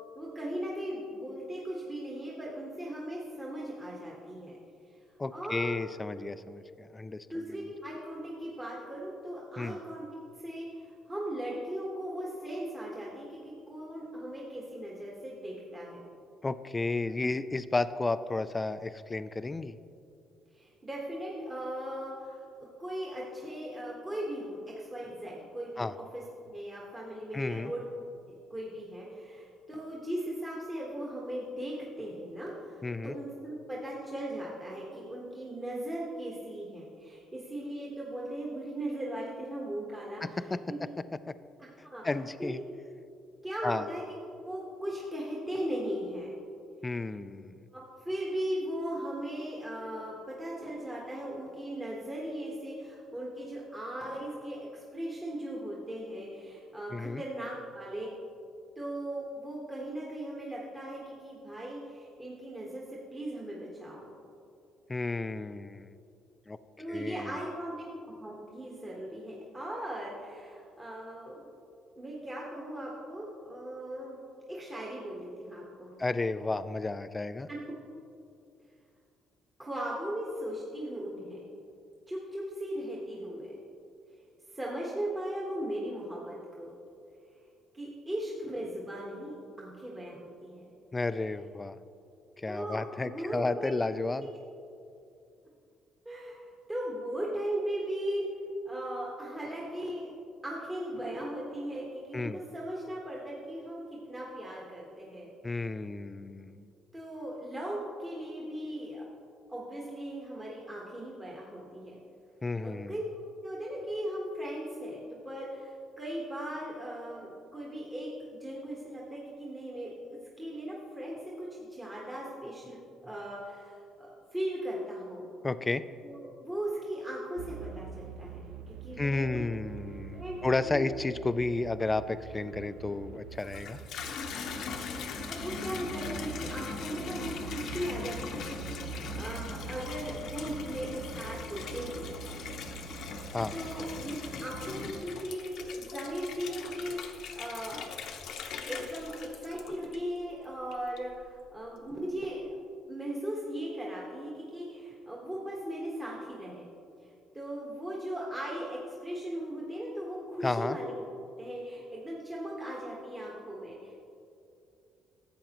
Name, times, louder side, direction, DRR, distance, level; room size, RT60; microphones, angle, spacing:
voice 1, 0.1-4.6 5.3-5.7 7.3-16.0 20.5-27.8 28.2-40.8 41.6-42.0 42.4-42.5 43.4-44.2 44.4-46.3 47.7-58.1 58.8-64.2 66.8-71.5 71.9-74.2 74.5-75.9 77.5-77.6 79.6-81.4 82.1-83.5 84.5-86.8 87.7-90.6 92.5-93.7 96.0-98.2 98.6-100.1 100.4-105.3 106.9-109.0 109.5-112.0 112.6-113.0 113.4-118.1 118.4-125.3 126.0-128.4 128.7-129.4 130.1-130.4 130.6-130.9 134.7-134.8 135.3-142.2 143.5-144.2 144.4-147.9 148.7-152.5 152.9-156.7 157.0-161.0 161.4-163.9, right 1 dB, 20° right, -4 dB, 1.3 m, -38 dB
voice 2, 5.2-7.4 9.6-9.8 16.4-19.8 25.8-25.9 27.3-27.7 32.8-33.2 40.2-40.6 41.3-41.4 42.0-42.6 43.6-43.8 46.8-47.5 56.9-57.2 64.9-65.9 66.5-66.6 66.9-67.4 76.0-77.5 90.9-91.8 92.4-94.3 102.1-102.4 105.4-106.7 112.4-113.0 125.4-125.8 129.0-133.8 143.3-143.5 160.4-160.8, left 3 dB, 20° left, 13 dB, 0.3 m, -32 dB
sound 1, 127.4-145.0, right 7 dB, 85° right, 0.4 m, -45 dB
Water tap faucet / Bathtub (filling or washing), 133.3-150.2 150.7-151.3, left 5 dB, 70° left, 0.8 m, -41 dB
12.0 x 7.9 x 3.0 m, 2.5 s
cardioid pair, 100°, 0 cm